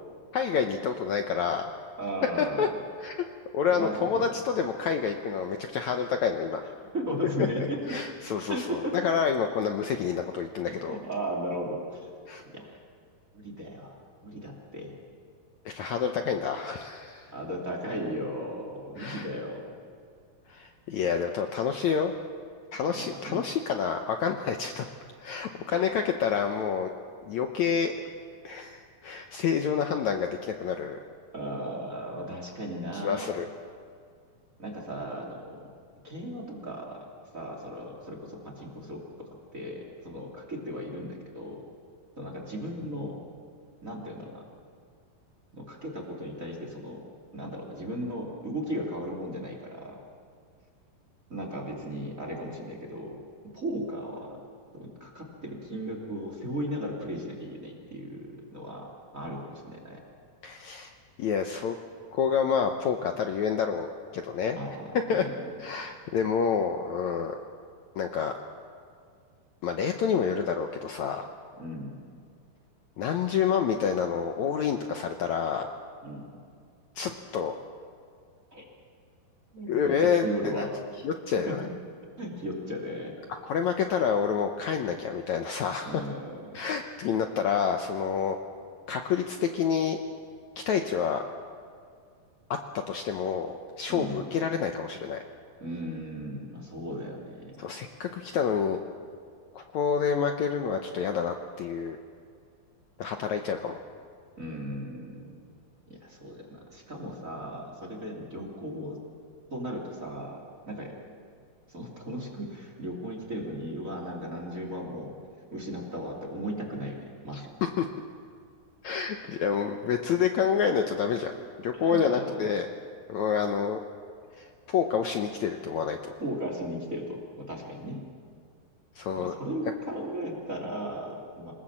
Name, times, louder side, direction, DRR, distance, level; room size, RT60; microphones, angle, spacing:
voice 1, 0.3-1.7 2.4-2.7 3.0-3.2 3.5-6.6 7.9-11.0 12.3-12.4 15.6-17.3 19.0-19.3 20.5-22.1 22.7-24.9 25.2-26.9 27.2-27.9 28.4-31.0 32.9-33.4 60.4-60.9 61.2-61.8 62.1-63.9 64.1-64.6 65.1-65.2 65.6-67.4 67.9-68.3 69.6-71.3 73.0-75.7 77.0-77.5 79.7-80.7 81.0-81.6 83.4-86.0 86.5-88.4 88.9-90.0 90.7-91.2 92.9-95.2 97.6-98.8 99.5-102.0 103.0-103.8 117.3-117.9 118.8-121.3 121.6-122.7 123.1-123.8 124.4-126.1 129.0-129.3, left 7 dB, 80° left, 5 dB, 1.6 m, -28 dB
voice 2, 2.0-2.8 3.7-4.3 6.6-8.0 8.5-9.0 10.6-12.1 12.5-12.8 13.3-14.9 17.3-19.7 22.9-23.5 25.7-25.8 31.3-33.3 34.6-35.7 36.0-37.1 37.3-41.6 42.2-43.2 43.8-44.4 45.5-47.0 47.3-50.0 51.3-53.2 53.5-54.4 54.7-58.9 59.1-60.0 64.5-65.5 71.6-72.0 76.0-76.3 78.5-78.6 79.5-80.7 81.5-81.7 82.2-83.1 85.8-86.6 93.9-94.4 95.6-97.6 104.4-105.4 105.9-109.0 109.5-110.9 111.7-115.1 115.5-117.5 121.7-122.5 126.2-128.0 129.1-131.5, equal, 20° right, 1 dB, 2.8 m, -36 dB
27.5 x 19.0 x 7.4 m, 2.2 s
omnidirectional pair, 4.6 m